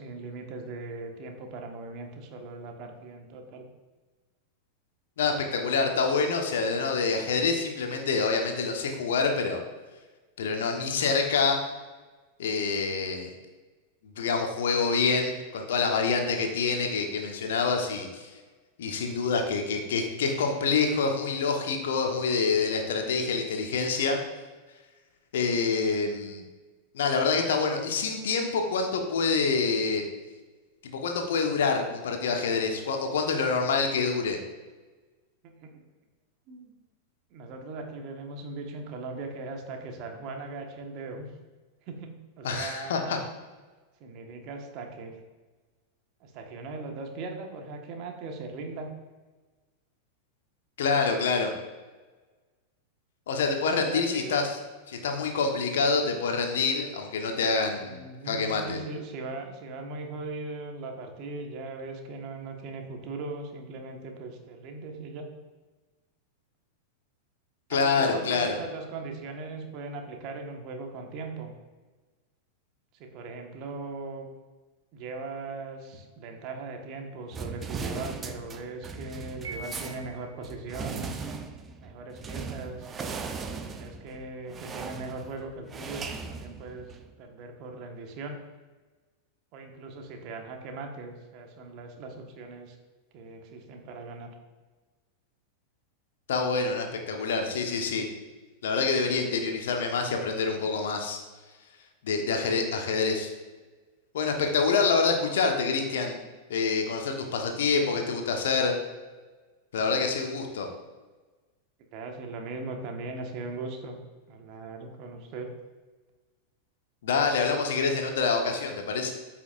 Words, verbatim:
sin límites de tiempo para movimiento, solo la partida en total. No, espectacular, está bueno, o sea, no, de ajedrez simplemente, obviamente lo sé jugar, pero, pero no, ni cerca, eh, digamos, juego bien, con todas las variantes que tiene, que, que mencionabas, y, y sin duda que, que, que, que es complejo, es muy lógico, es muy de, de la estrategia, la inteligencia. Eh, nada, la verdad que está bueno. Y sin tiempo, ¿cuánto puede, tipo, cuánto puede durar un partido de ajedrez? ¿O cuánto es lo normal que dure? Nosotros aquí tenemos un dicho en Colombia que es hasta que San Juan agache el dedo. O sea, significa hasta que hasta que uno de los dos pierda por jaque mate o se rindan. Claro, claro. O sea, te puedes rendir si estás, si estás muy complicado, te puedes rendir, aunque no te hagan jaque mate. Si, si va, si va muy jodido la partida y ya ves que no, no tiene futuro, simplemente pues te rindes y ya. Claro, claro. Estas dos condiciones pueden aplicar en un juego con tiempo. Si por ejemplo llevas ventaja de tiempo sobre tu rival, pero ves que el rival tiene mejor posición, mejores piezas, ves que, que tiene mejor juego que el tuyo, también puedes perder por rendición. O incluso si te dan jaque mate, o sea, son las, las opciones que existen para ganar. Está bueno, ¿no? Espectacular, sí, sí, sí. La verdad que debería interiorizarme más y aprender un poco más de, de ajedrez. Bueno, espectacular la verdad escucharte, Cristian, eh, conocer tus pasatiempos, qué te gusta hacer. La verdad que ha sido un gusto. Gracias, lo mismo, también ha sido un gusto hablar con usted. Dale, hablamos si querés en otra ocasión, ¿te parece?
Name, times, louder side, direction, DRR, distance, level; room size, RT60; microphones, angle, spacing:
voice 1, 0.0-3.7 35.4-35.8 36.5-36.7 37.3-41.3 41.8-43.1 44.0-45.2 46.2-48.9 53.6-54.4 57.7-65.3 67.7-71.5 72.9-74.3 74.9-81.1 81.8-82.9 83.7-88.4 89.5-92.8 93.1-94.3 111.9-114.0 114.3-115.5, right 3 dB, 40° right, 3 dB, 1.4 m, -39 dB
voice 2, 5.2-9.6 10.4-11.6 12.4-13.3 14.0-18.3 18.8-24.2 25.3-26.4 26.9-30.0 30.8-34.4 42.4-43.2 50.8-51.5 53.3-54.6 54.9-58.8 67.7-68.6 96.3-98.1 98.6-101.2 102.0-103.3 104.1-106.2 106.5-108.7 109.7-110.7 117.0-119.1, left 4 dB, 60° left, 3 dB, 1.2 m, -26 dB
sound 1, 77.3-87.1, right 4 dB, 20° right, 0.7 m, -38 dB
Piano, 79.4-80.6, right 3 dB, 70° right, 1.3 m, -43 dB
13.5 x 5.7 x 2.6 m, 1.3 s
figure-of-eight pair, 90°, 0 cm